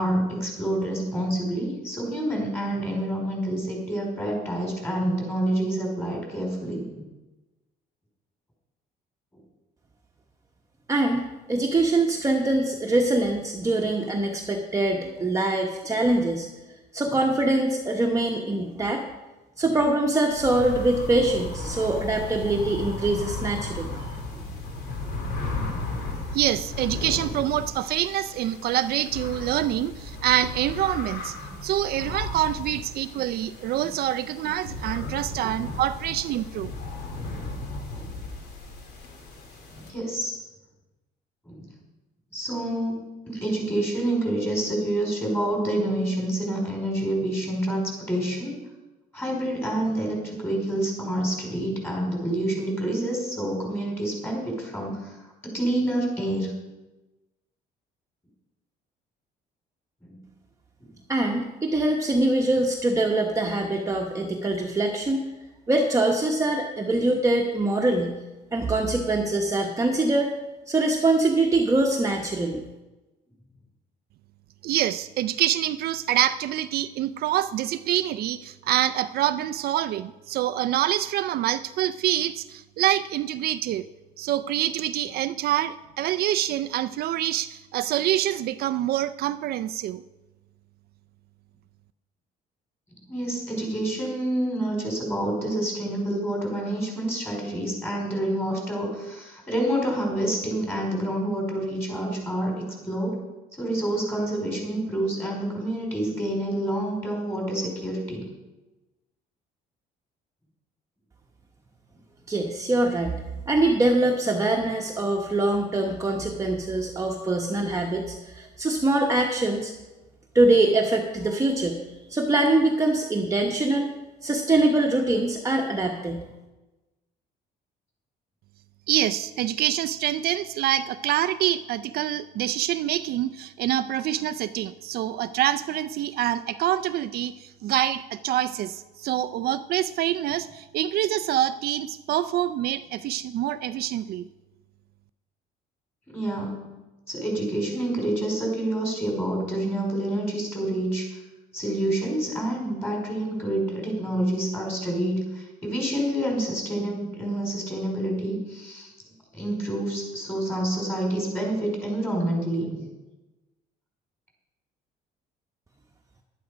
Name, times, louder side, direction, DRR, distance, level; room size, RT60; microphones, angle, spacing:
voice 1, 0.0-7.1 17.1-17.2 19.6-19.7 22.6-22.7 24.3-24.5 25.0-25.6 31.4-31.6 33.7-33.8 34.7-35.7 37.9-38.1 39.7-40.3 41.4-41.7 42.3-48.5 49.1-55.2 55.4-56.5 60.0-60.2 60.8-60.9 93.1-103.2 103.6-108.3 146.1-146.6 147.1-151.0 151.5-158.9 159.3-162.9, right 1 dB, 15° left, -1 dB, 4.8 m, -28 dB
voice 2, 10.9-16.5 16.9-19.0 19.6-24.0 61.1-65.3 65.7-68.2 68.5-70.3 70.7-72.6 112.3-113.2 113.5-119.7 120.3-123.9 124.2-126.2, right 2 dB, 20° right, 1 dB, 1.1 m, -23 dB
sound 1, 20.3-39.9, left 2 dB, 75° left, 2.7 m, -35 dB
voice 3, 26.3-31.4 31.6-36.7 74.6-83.9 84.2-90.0 128.9-144.3, right 12 dB, 65° right, 11 dB, 0.4 m, -26 dB
11.0 x 11.0 x 5.1 m, 1.1 s
cardioid pair, 110°, 17 cm